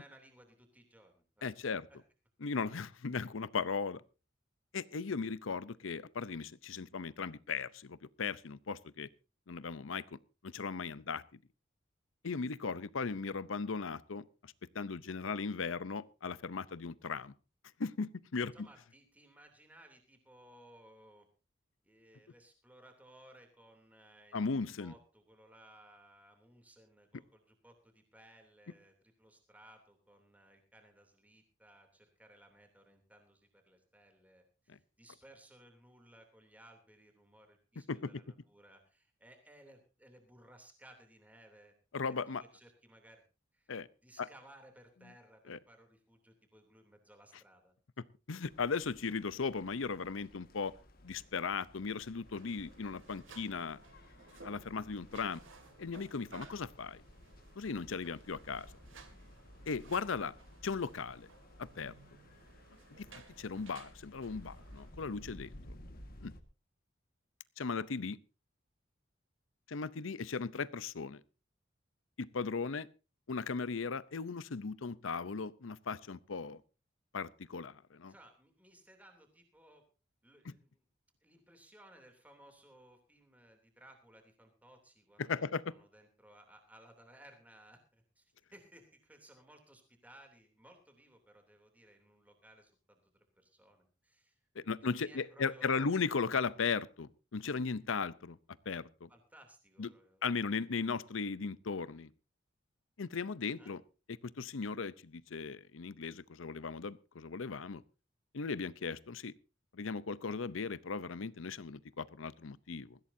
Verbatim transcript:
è la lingua di tutti i giorni. Eh certo, io non neanche una parola. E e io mi ricordo che a parte che mi se ci sentivamo entrambi persi, proprio persi in un posto che non avevamo mai co non c'eravamo mai andati lì. E io mi ricordo che poi mi ero abbandonato, aspettando il generale inverno, alla fermata di un tram. Mi ero Insomma, ti ti immaginavi tipo, ehm, l'esploratore con il Amundsen. giubbotto, quello là Amundsen, col col giubbotto di pelle, triplo strato, con il cane da slitta, a cercare la meta orientandosi per le stelle, Ecco. disperso nel nulla con gli alberi, il rumore, il fischio della natura e e le e le burrascate di neve, e Roba tu ma che cerchi magari eh, di a scavare per terra per eh. fare un rifugio tipo igloo in mezzo alla strada. Adesso ci rido sopra, ma io ero veramente un po' disperato. Mi ero seduto lì in una panchina alla fermata di un tram e il mio amico mi fa: "Ma cosa fai? Così non ci arriviam più a casa". E guarda là, c'è un locale aperto. Difatti c'era un bar, sembrava un bar, no, con la luce dentro. Mh. Siamo andati lì siamo andati lì e c'eran tre persone: il padrone, una cameriera e uno seduto a un tavolo, una faccia un po' particolare, no? Insomma, mi mi stai dando tipo l l'impressione del famoso film di Dracula di Fantozzi quando entrano dentro a a alla taverna che sono molto ospitali, molto vivo però devo dire in un locale soltanto tre persone. Eh, no non Mi c'è viene e e era proprio l'unico locale aperto, non c'era nient'altro aperto, fantastico d proprio. almeno nei nei nostri dintorni. Entriamo Ah-ah. dentro e questo signore ci dice in inglese cosa volevamo da cosa volevamo e noi gli abbiam chiesto: "Sì, prendiamo qualcosa da bere, però veramente noi siam venuti qua per un altro motivo".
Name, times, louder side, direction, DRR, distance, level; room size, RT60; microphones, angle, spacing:
voice 1, 0.0-1.8 18.5-21.3 21.8-24.4 24.8-41.7 42.1-43.2 43.5-43.7 44.0-47.7 60.2-60.3 67.6-67.9 78.1-79.8 80.2-80.8 81.2-94.4 94.8-96.0 99.1-100.2 103.6-103.7, right 1 dB, 10° right, 5 dB, 3.0 m, -60 dB
voice 2, 1.4-1.9 2.4-4.0 4.7-9.1 9.5-10.2 10.4-11.2 12.2-17.3 17.8-18.5 24.3-24.9 34.7-34.8 37.9-38.1 41.9-42.4 43.7-43.9 44.2-44.3 45.5-45.6 48.3-50.7 51.0-53.8 54.4-55.4 55.8-57.0 57.6-58.7 59.7-60.3 60.6-61.3 61.6-61.9 62.9-65.5 66.2-66.3 67.6-68.2 69.7-71.2 72.2-72.9 73.3-76.6 77.1-78.1 80.4-80.5 85.2-85.6 94.6-98.4 98.7-99.1 99.8-99.9 100.2-102.1 103.0-103.8 104.2-107.8 108.3-109.3 109.7-113.0, left 5 dB, 85° left, 18 dB, 0.7 m, -37 dB
sound 1, 48.4-66.4, left 1 dB, 50° left, 1.7 m, -56 dB
sound 2, 52.3-64.9, right 4 dB, 80° right, 2.3 m, -58 dB
20.0 x 15.5 x 2.7 m, 0.32 s
head